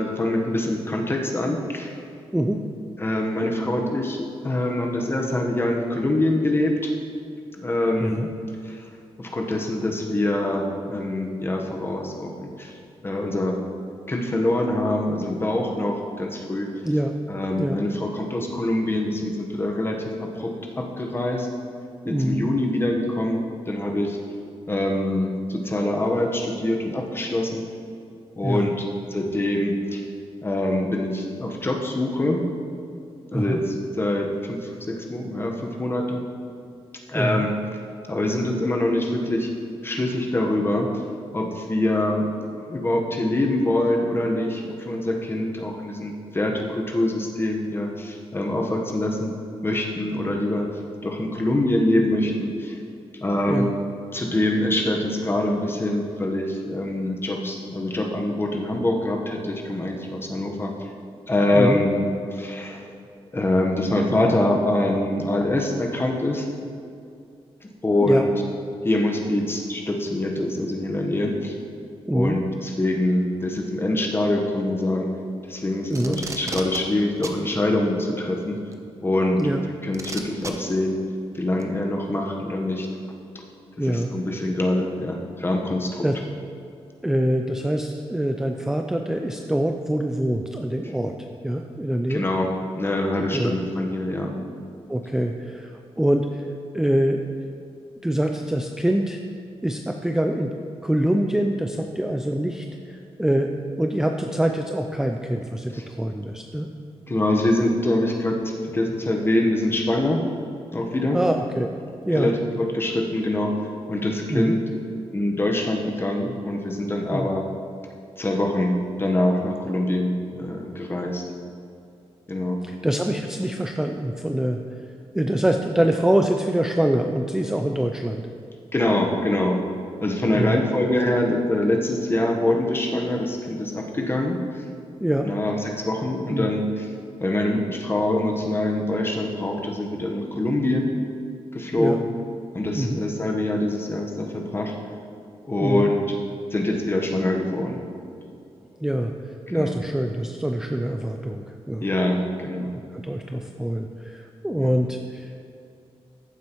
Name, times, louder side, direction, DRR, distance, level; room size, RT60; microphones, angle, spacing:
voice 1, 0.0-1.9 3.0-6.9 7.5-8.2 8.6-8.8 9.2-12.7 13.0-13.6 14.1-16.7 17.3-20.5 20.8-21.5 22.1-24.2 24.7-27.6 28.4-28.9 29.1-30.0 30.4-32.4 33.3-36.2 37.1-37.5 38.1-39.5 39.8-40.9 41.3-49.4 49.6-50.7 51.0-52.8 53.2-53.7 54.1-60.7 61.3-62.9 63.3-66.5 67.8-68.3 68.8-71.6 72.1-75.1 75.5-78.6 79.0-79.4 79.8-81.0 81.3-82.9 83.8-86.0 92.1-92.5 92.8-94.3 105.7-105.8 107.1-110.2 110.7-111.2 112.1-112.3 112.6-113.5 113.9-114.6 115.1-117.4 118.2-121.2 122.3-122.6 128.7-129.6 130.0-134.4 135.2-136.9 137.2-140.9 141.5-142.1 142.5-144.7 145.4-146.0 146.5-147.9 149.5-149.8 151.8-152.7 154.6-154.8, left 1 dB, 20° left, 1 dB, 1.1 m, -24 dB
voice 2, 16.8-17.2 17.6-17.8 22.0-22.5 28.4-28.7 33.3-33.6 37.1-37.5 53.5-53.7 61.5-61.8 68.0-68.2 72.1-72.4 75.9-76.2 79.4-79.6 83.8-84.1 86.0-86.1 87.0-91.1 91.4-92.3 93.3-93.5 94.9-96.5 96.7-97.2 98.0-99.2 99.6-100.5 100.8-103.5 103.8-106.7 111.1-111.7 112.1-112.4 114.3-114.6 117.1-117.3 122.6-124.6 125.1-128.2 130.3-130.6 134.0-134.1 135.0-135.3 136.3-136.5 141.8-142.0 142.8-143.0 145.6-145.9 148.8-149.1 149.5-151.8 152.6-152.7 153.0-155.3, right 1 dB, 5° right, 3 dB, 0.4 m, -24 dB
Packing tape duct tape, 75.9-76.8 77.2-77.4 78.7-78.8 79.9-80.5 81.6-81.7, right 3 dB, 30° right, 0.7 m, -32 dB
14.5 x 7.5 x 3.0 m, 2.5 s
wide cardioid pair, 135°, 11 cm